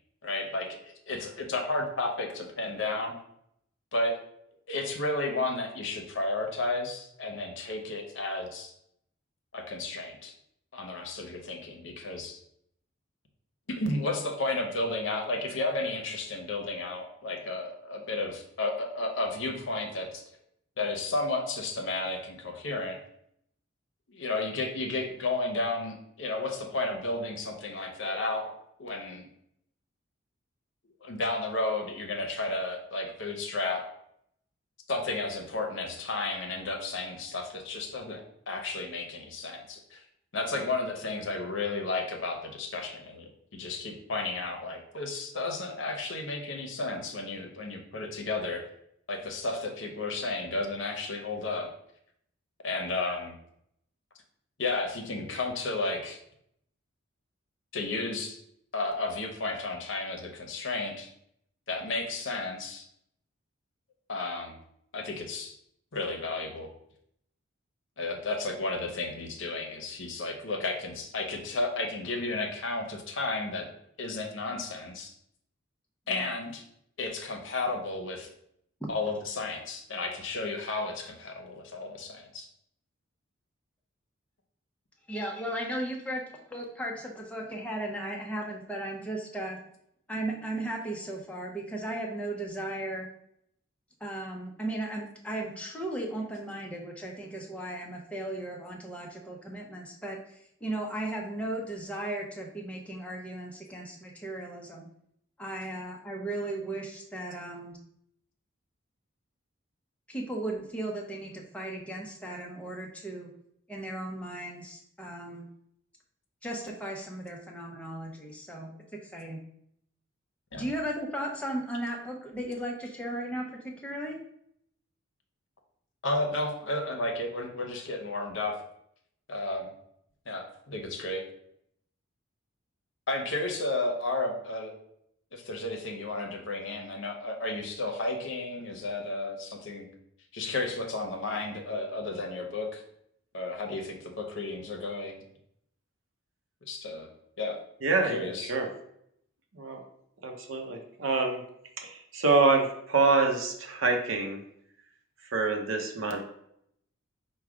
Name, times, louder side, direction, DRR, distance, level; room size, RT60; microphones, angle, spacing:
voice 1, 0.2-3.1 3.9-4.1 4.7-8.7 9.5-10.3 10.7-12.4 13.7-20.2 20.8-23.0 24.1-28.5 28.8-29.2 31.0-33.8 34.9-40.0 40.3-48.6 49.1-51.7 52.6-53.4 54.6-56.2 57.7-58.4 58.7-61.1 61.7-62.9 64.1-64.6 64.9-65.6 65.9-66.7 68.0-73.7 74.0-75.1 76.1-76.6 77.0-78.3 78.9-82.5 120.5-120.6 126.0-128.5 129.3-129.7 130.3-131.2 133.1-134.7 135.3-139.8 140.3-142.8 143.3-145.2 146.6-147.1 147.4-147.6 148.1-148.5, left 2 dB, 65° left, 3 dB, 0.8 m, -32 dB
voice 2, 85.1-86.2 86.5-89.6 90.1-93.1 94.0-100.2 100.6-104.9 105.4-107.8 110.1-113.3 113.7-115.5 116.4-119.5 120.5-124.2, right 1 dB, 5° left, -1 dB, 0.7 m, -36 dB
voice 3, 147.8-148.7 149.5-149.8 150.2-151.4 151.8-154.4 155.2-156.2, right 3 dB, 70° right, 4 dB, 0.7 m, -26 dB
4.7 x 2.2 x 4.8 m, 0.71 s
head